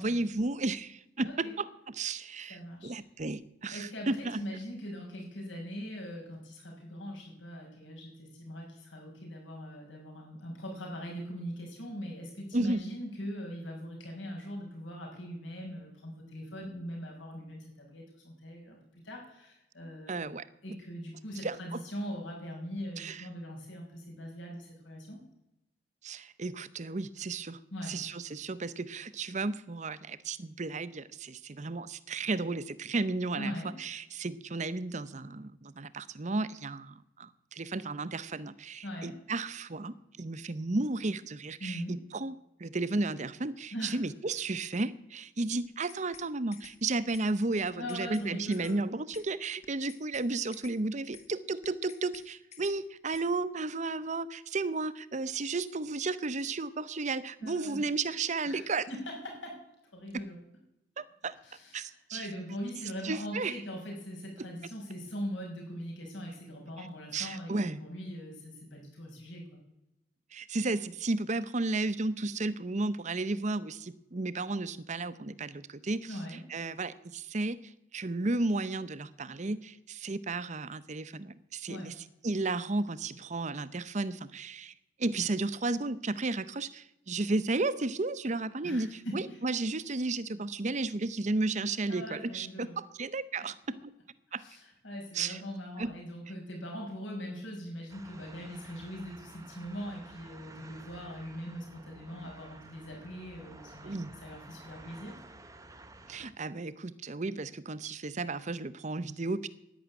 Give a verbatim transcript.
Voyez-vous? Ça marche. La paix. Est-ce qu'après tu imagines que dans quelques années, heu, quand il sera plus grand, je sais pas à quel âge tu estimeras qu'il sera OK d'avoir, heu, d'avoir un un propre appareil de communication, mais est-ce que tu Mmh mh. imagines que, heu, il va vous réclamer un jour de pouvoir appeler lui-même, heu, prendre vos téléphones ou même avoir lui-même sa tablette ou son tel un peu plus tard? Heu, Heu, ouais, et que du coup cette clairement. transition aura permis, heu, justement de lancer un peu ces bases-là de cette relation? Écoute, heu, oui, c'est sûr. C'est Ouais. sûr, c'est sûr parce que tu vois, pour, heu, la petite blague, c'est c'est vraiment c'est très drôle et c'est très mignon à la fois. Ouais. C'est qu'on habite dans un dans un appartement, il y a un un téléphone, enfin un interphone et Ouais. parfois, il me fait mourir de rire. Mmh Il mh. prend le téléphone de l'interphone, je fais: «Mais qu'est-ce que tu fais?» Il dit: «Attends, attends maman, j'appelle avô et avô». Donc Oh, j'appelle c'est papy et mamie en rigolo. portugais et du coup, il appuie sur tous les boutons, il fait: «Touc touc touc touc touc. Oui, allô, avô, avô, c'est moi, heu, c'est juste pour vous dire que je suis au Portugal. Bon, vous venez me chercher à l'école». Trop rigolo. Ouais, donc pour lui, c'est «Qu'est-ce que tu vraiment ancré fais?» qu'en fait, c'est cette tradition, c'est son mode de communication avec ses grands-parents pour l'instant et que pour Ouais. lui, heu, c'est c'est pas du tout un sujet, quoi. C'est ça, c'est que s'il peut pas prendre l'avion tout seul pour le moment pour aller les voir ou si mes parents ne sont pas là ou qu'on n'est pas de l'autre côté, Ouais. heu, voilà, il sait que le moyen de leur parler, c'est par, heu, un téléphone, ouais. C'est mais Ouais. c'est hilarant quand il prend, heu, l'interphone, enfin et puis ça dure trois secondes, puis après il raccroche. Je fais: «Ça y est, c'est fini, tu leur as parlé?» Il me dit: «Oui, moi j'ai juste dit que j'étais au Portugal et je voulais qu'ils viennent me chercher à Ah, l'école». c'est Je fais: rigolo. «OK, d'accord». Ouais, c'est vraiment marrant et donc heu, tes parents, pour eux, même chose, j'imagine que, bah, quand même, ils se réjouissent de tous ces petits moments et puis, heu, de le voir lui-même spontanément avoir envie de les appeler, heu, j'imagine que Oui. ça leur fait super plaisir? Ah bah, écoute, oui, parce que quand il fait ça, parfois je le prends en vidéo puis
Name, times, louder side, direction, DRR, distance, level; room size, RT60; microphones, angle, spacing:
voice 1, 0.0-4.4 12.5-12.8 20.1-20.5 21.4-21.8 23.0-23.3 26.0-27.6 27.9-58.9 61.0-61.4 61.7-62.3 63.0-63.5 67.1-67.8 70.3-76.2 76.5-81.9 82.2-84.7 85.0-93.8 94.3-94.4 95.1-95.4 95.8-95.9 103.8-104.1 106.1-109.5, right 3 dB, 40° right, 16 dB, 0.7 m, -33 dB
voice 2, 1.2-1.5 2.5-2.9 3.7-20.3 20.6-25.2 27.7-28.0 33.4-33.7 38.8-39.1 41.6-42.0 43.7-44.0 47.8-48.9 57.4-57.8 58.5-59.6 59.9-60.4 61.4-69.6 76.1-76.4 81.7-81.9 88.6-89.4 91.9-92.8 94.4-105.1, equal, 80° left, -1 dB, 5.7 m, -41 dB
sound 1, 45.6-46.3 46.5-46.8 47.1-47.3 47.6-48.3 48.5-48.8 49.1-49.3 49.6-50.3 50.5-50.8 51.1-51.3 51.6-52.3 52.5-52.8 53.1-53.3, left 7 dB, 35° left, 1.5 m, -52 dB
sound 2, 97.9-106.3, right 2 dB, 15° right, 1.1 m, -52 dB
11.0 x 10.0 x 9.3 m, 0.86 s
head